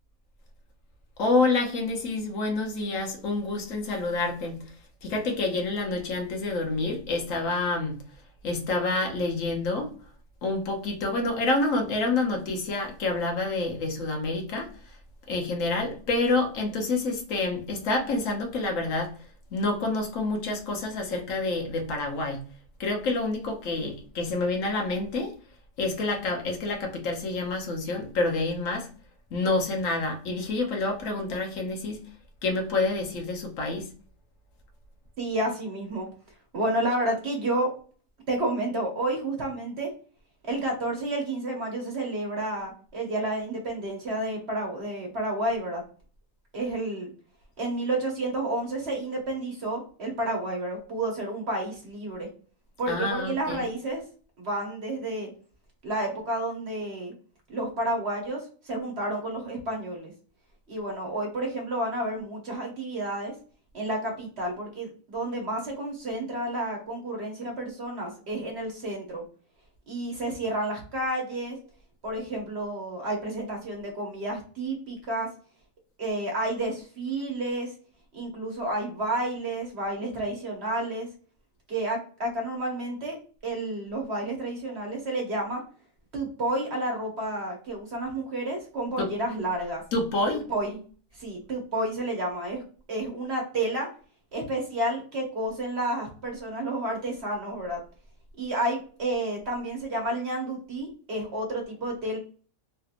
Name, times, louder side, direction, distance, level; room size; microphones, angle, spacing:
voice 1, 1.2-4.6 5.0-8.0 8.4-9.9 10.4-14.7 15.3-19.1 19.5-22.4 22.8-25.3 25.8-28.9 29.3-32.0 32.4-33.9 52.9-53.7 89.0-89.1 89.9-90.4, left 3 dB, 70° left, 1.2 m, -28 dB
voice 2, 35.2-36.1 36.5-37.7 38.3-39.9 40.4-45.8 46.5-47.1 47.6-52.3 52.8-54.0 54.4-55.3 55.8-57.1 57.5-60.1 60.7-63.3 63.7-69.2 69.9-71.6 72.0-75.3 76.0-77.7 78.1-81.1 81.7-83.2 83.4-85.6 86.1-89.8 90.3-90.8 91.1-92.6 92.9-93.9 94.3-97.8 98.4-102.2, right 1 dB, 55° right, 1.1 m, -30 dB
3.2 x 2.9 x 2.4 m
omnidirectional pair, 1.4 m